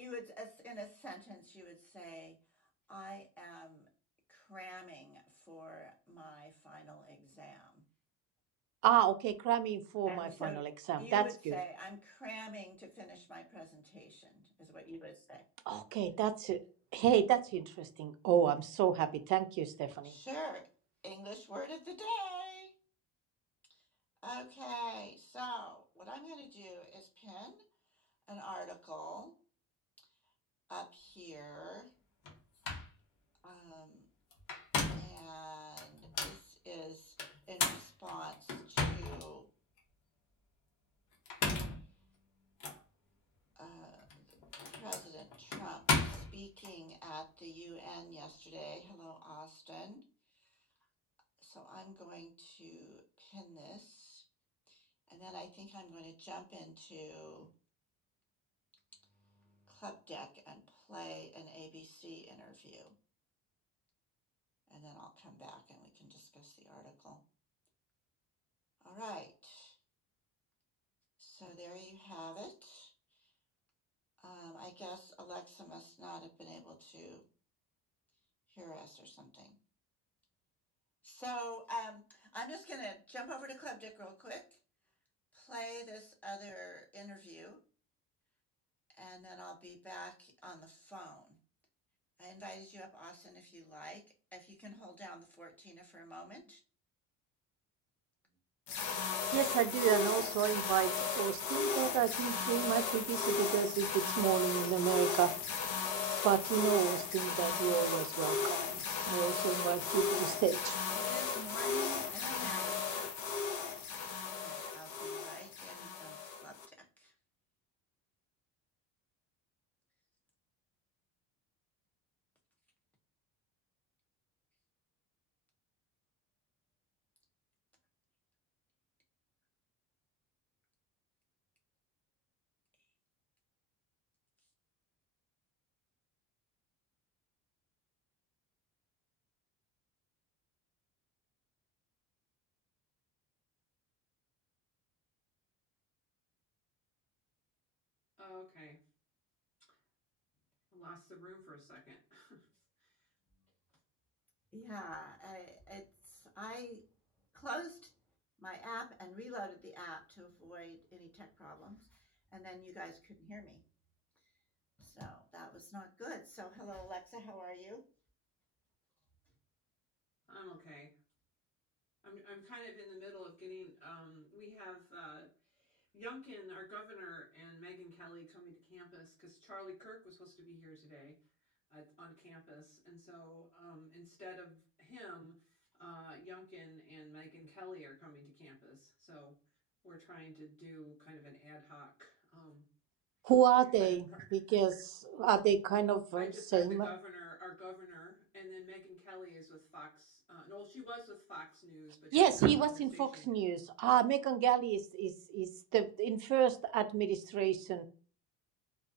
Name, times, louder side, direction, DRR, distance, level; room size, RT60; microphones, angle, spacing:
voice 1, 0.0-3.9 4.3-7.8 10.1-10.6 11.0-15.4 20.0-20.7 21.0-22.7 23.7-23.9 24.2-27.6 27.9-28.0 28.3-29.3 30.7-31.9 33.4-34.1 34.9-39.4 43.6-44.2 44.7-50.0 50.3-50.6 51.4-54.2 54.7-57.5 59.4-62.9 64.7-67.2 68.8-69.8 71.2-73.3 74.2-77.3 78.5-79.5 81.0-84.6 85.3-87.6 88.9-91.4 92.2-94.0 94.3-96.6 110.9-113.2 114.3-117.1 154.5-156.8 157.3-157.9 158.4-163.6 164.8-167.8, equal, 5° left, 0 dB, 0.4 m, -48 dB
voice 2, 8.8-11.5 15.7-16.6 16.9-20.1 99.3-105.3 106.2-110.8 193.2-194.1 194.3-196.9 202.1-207.8, right 11 dB, 70° right, 9 dB, 0.5 m, -31 dB
sound 1, 32.2-32.3 32.6-32.9 34.3-35.2 35.8-36.4 37.2-39.3 39.8-39.9 41.1-41.8 42.6-42.8 44.0-46.7, left 3 dB, 80° left, 0.9 m, -36 dB
sound 2, 98.7-116.7, left 6 dB, 60° left, 0.6 m, -36 dB
voice 3, 148.2-148.8 149.7-149.8 150.7-152.5 152.8-153.0 170.3-170.9 172.0-181.1 181.7-189.3 189.8-192.6 193.8-194.0 194.3-194.4 196.1-203.3, left 1 dB, 25° left, -6 dB, 1.0 m, -52 dB
2.4 x 2.2 x 2.4 m, 0.38 s
cardioid pair, 170°, 30 cm